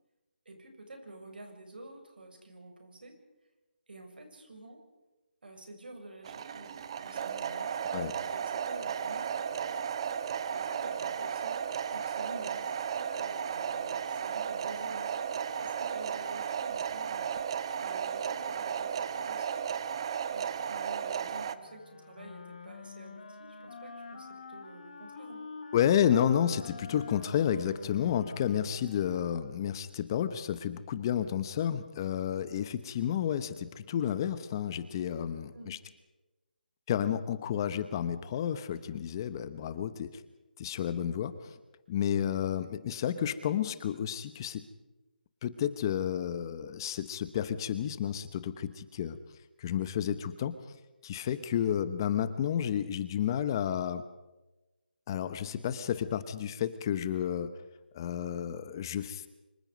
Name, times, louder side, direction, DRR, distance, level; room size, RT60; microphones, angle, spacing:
voice 1, 0.4-3.1 3.9-4.8 5.4-9.7 10.5-11.6 11.9-19.7 20.3-25.5 35.5-35.8 42.6-42.7, right 2 dB, 70° right, 4 dB, 6.8 m, -49 dB
sound 1, 6.2-21.6, right 7 dB, 30° right, 1.0 m, -34 dB
Wind instrument woodwind instrument, 21.6-29.7, left 4 dB, 45° left, 3.5 m, -47 dB
voice 2, 25.7-35.8 36.9-40.2 40.6-41.6 41.9-44.7 45.4-49.2 49.6-50.6 51.0-54.0 55.1-57.6 57.9-59.3, left 9 dB, 25° left, 13 dB, 0.9 m, -31 dB
25.5 x 23.0 x 5.2 m, 1.1 s
hypercardioid pair, 165°, 5 cm